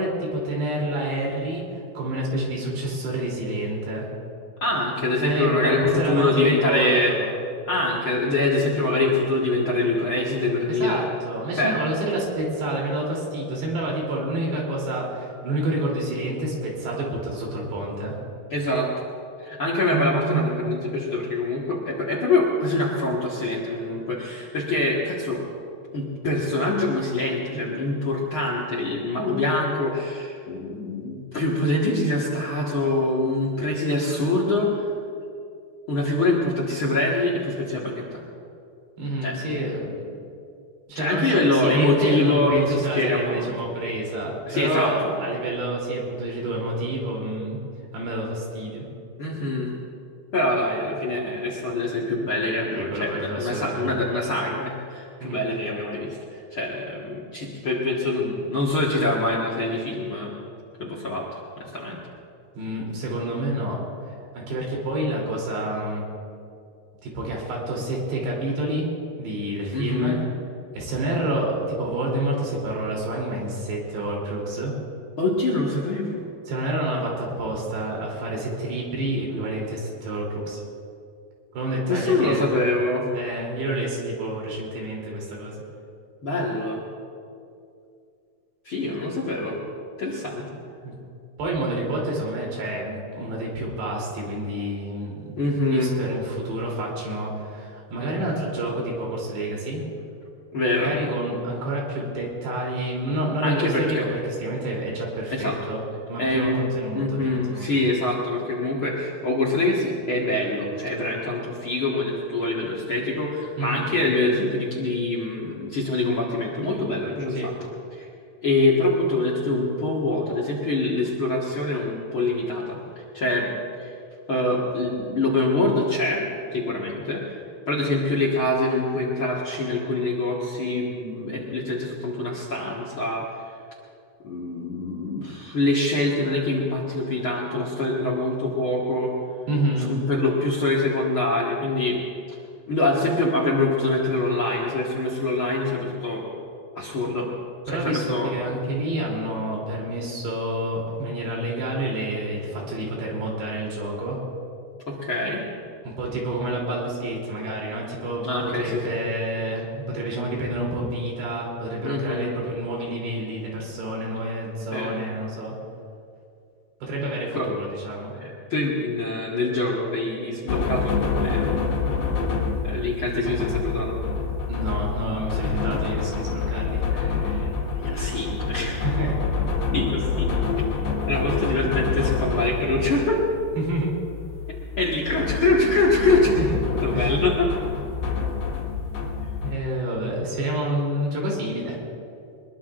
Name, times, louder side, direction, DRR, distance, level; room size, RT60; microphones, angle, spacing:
voice 1, 0.0-4.1 5.2-7.3 10.7-18.2 39.0-39.8 40.9-47.6 47.9-48.9 52.7-53.9 55.2-55.4 62.6-63.8 64.3-66.0 67.0-68.9 69.2-70.2 70.7-74.7 76.5-80.6 81.5-82.4 83.1-85.6 90.8-90.9 91.4-99.8 100.8-107.7 113.6-113.9 117.3-117.5 139.5-140.0 147.7-154.2 155.8-165.6 166.8-168.2 174.5-176.9 178.8-179.2 183.6-183.9 186.4-186.5 186.9-187.2 189.4-191.8, right 1 dB, 85° right, -2 dB, 5.4 m, -28 dB
voice 2, 4.6-7.1 7.7-11.0 11.6-11.7 14.3-14.4 18.5-18.9 19.4-25.4 25.9-34.7 35.9-38.0 39.2-39.5 40.9-43.5 44.5-44.9 49.2-49.7 50.3-56.2 56.5-60.3 60.8-61.2 61.7-62.0 69.7-70.2 75.2-76.2 81.9-83.0 86.2-86.8 88.6-89.6 90.0-90.4 95.3-95.9 100.5-100.9 103.4-104.0 105.3-105.5 106.2-106.6 106.9-117.4 118.0-118.1 118.4-122.8 123.1-123.5 124.3-126.2 126.5-127.2 127.7-133.2 134.2-139.1 139.9-142.0 142.7-146.2 146.7-147.3 147.6-148.3 154.9-155.4 158.2-158.8 161.8-162.3 164.7-165.0 167.3-167.5 168.2-171.9 172.6-173.9 176.9-177.5 177.8-178.8 179.7-180.3 180.6-180.7 181.1-183.2 184.8-186.3 186.8-187.5, left 2 dB, 50° left, -3 dB, 1.6 m, -24 dB
sound 1, 170.5-189.5, left 5 dB, 65° left, 3.3 m, -27 dB
23.5 x 21.5 x 2.6 m, 2.4 s
omnidirectional pair, 4.6 m